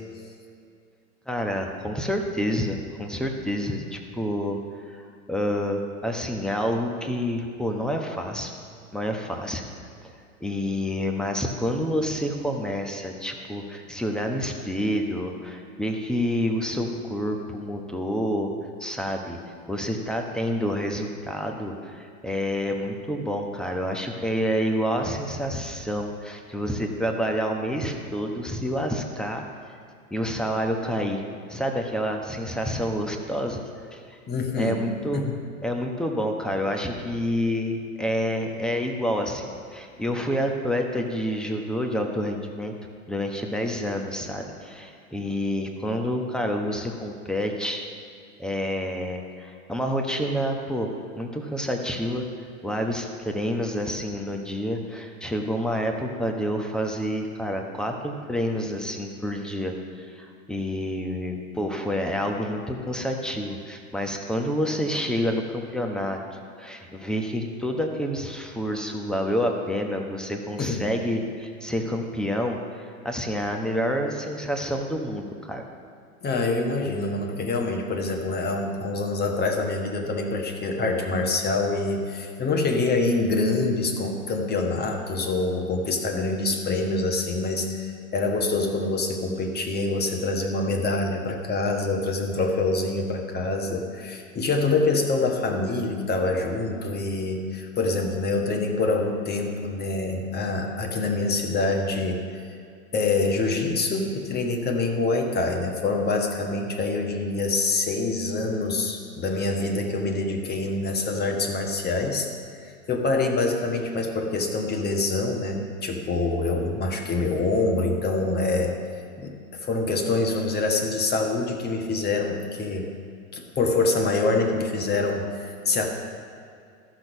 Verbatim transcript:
Cara, com certeza, com certeza. Tipo, ah, assim, é algo que, pô, não é fácil, não é fácil. E, mas quando você começa, tipo, se olhar no espelho, ver que o seu corpo mudou, sabe? Você tá tendo resultado, é muito bom, cara. Eu acho que é igual a sensação de você trabalhar o mês todo, se lascar e o salário cair. Sabe aquela sensação gostosa? É muito, é muito bom, cara. Eu acho que é, é igual assim. Eu fui atleta de judô de alto rendimento durante dez anos, sabe? E quando, cara, você compete, é, é uma rotina, pô, muito cansativa, vários treinos assim no dia. Chegou uma época de eu fazer, cara, quatro treinos assim por dia. E, pô, foi é algo muito cansativo. Mas quando você chega no campeonato, vê que todo aquele esforço valeu a pena, você consegue ser campeão, assim, é a melhor sensação do mundo, cara. Ah, eu imagino, mano, porque realmente, por exemplo, né, há um- há uns anos atrás na minha vida eu também pratiquei arte marcial e eu não cheguei aí em grandes com- campeonatos ou conquistar grandes prêmios assim, mas era gostoso quando você competia e você trazia uma medalha para casa, trazia um troféuzinho para casa. E tinha toda a questão da família que estava junto e, por exemplo, né, eu treinei por algum tempo, né, a- aqui na minha cidade é, jiu-jitsu e treinei também Muay Thai, né? Foram basicamente aí eu diria seis anos da minha vida que eu me dediquei nessas artes marciais. Eu parei basicamente mais por questão de lesão, né? Tipo, eu machuquei meu ombro, então é, foram questões, vamos dizer assim, de saúde que me fizeram, que, que por força maior, né, que me fizeram se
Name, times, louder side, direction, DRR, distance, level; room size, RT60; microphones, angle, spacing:
voice 1, 1.3-4.6 4.9-5.0 5.3-8.5 8.9-9.6 10.4-18.5 18.8-19.4 19.7-29.4 30.1-31.2 31.5-33.6 33.9-34.2 34.6-35.4 35.6-42.7 43.1-47.8 48.4-50.9 51.2-52.2 52.6-66.2 66.6-75.6, equal, ahead, 3 dB, 1.0 m, -28 dB
voice 2, 34.3-34.9 35.1-35.4 70.6-70.8 76.2-102.2 102.9-112.3 112.6-118.7 119.2-122.9 123.3-125.9, left 3 dB, 25° left, 3 dB, 1.4 m, -25 dB
13.5 x 6.4 x 5.5 m, 2.4 s
hypercardioid pair, 100°, 42 cm